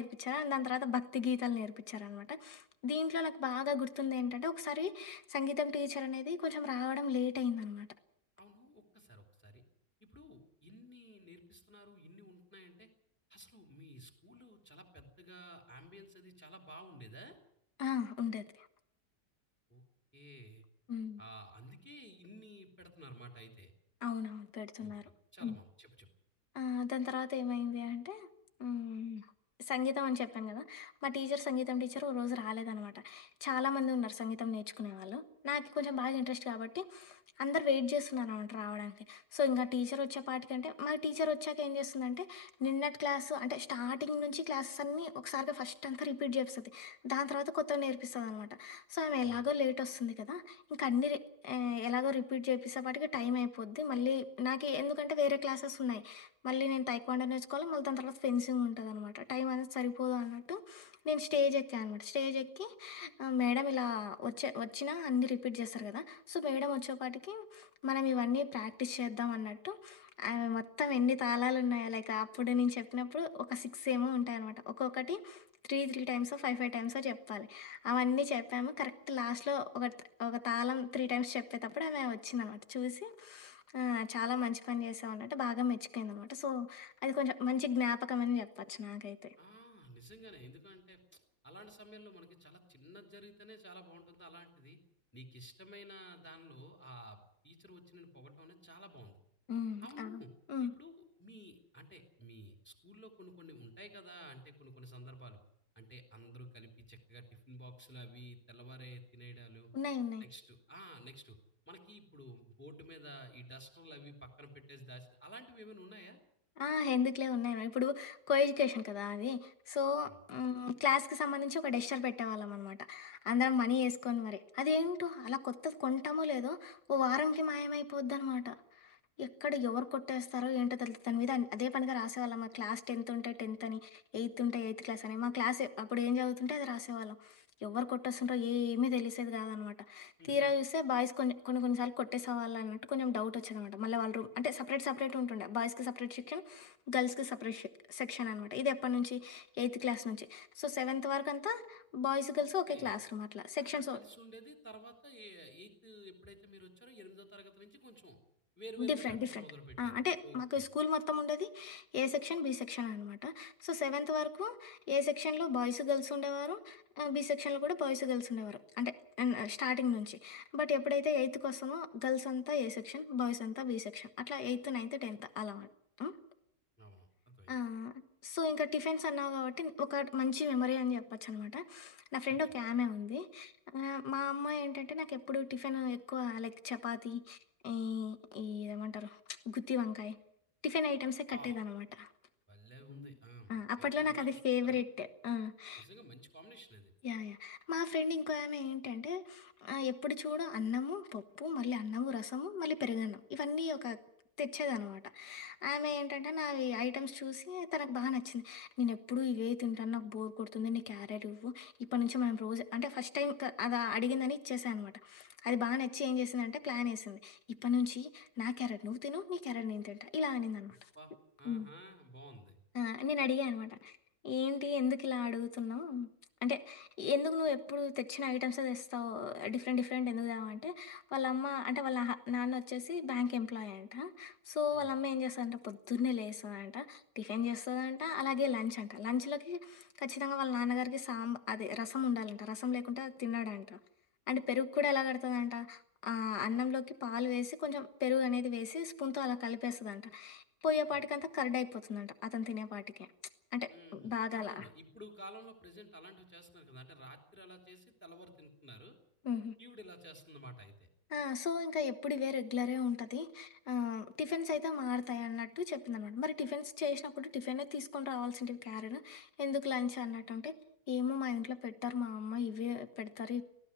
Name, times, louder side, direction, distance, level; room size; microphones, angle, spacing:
voice 1, 0.0-7.9 17.8-18.4 20.9-21.2 24.0-25.0 25.4-25.6 26.6-28.3 28.6-29.3 29.7-75.4 75.7-89.2 99.5-100.2 100.5-100.7 109.7-110.3 116.6-154.0 158.8-159.4 159.8-175.7 176.0-176.1 177.5-177.9 178.2-187.4 187.6-189.2 189.5-190.2 190.6-192.1 192.9-193.2 193.5-195.9 197.0-204.0 204.4-220.8 221.5-221.7 222.8-223.9 224.2-226.1 226.4-243.8 244.3-253.1 253.5-254.6 259.2-259.6 261.1-270.6 270.9-273.4, left 7 dB, 75° left, 1.8 m, -35 dB
voice 2, 8.4-9.6 10.0-12.9 13.3-17.4 19.7-19.8 20.1-20.6 21.2-23.7 24.8-24.9 25.3-26.1 49.2-49.4 89.4-94.8 95.1-99.2 99.8-100.3 100.6-100.9 101.2-105.4 105.7-109.7 110.2-111.4 111.7-116.2 120.0-120.2 140.2-140.5 152.3-152.9 153.6-158.2 158.6-160.7 176.8-177.5 182.2-182.5 191.3-191.6 192.5-194.8 195.8-196.9 220.9-221.1 221.4-222.6 234.7-234.9 253.7-258.9 259.6-260.9, equal, 5° left, 2.8 m, -53 dB
19.0 x 14.5 x 9.7 m
omnidirectional pair, 1.8 m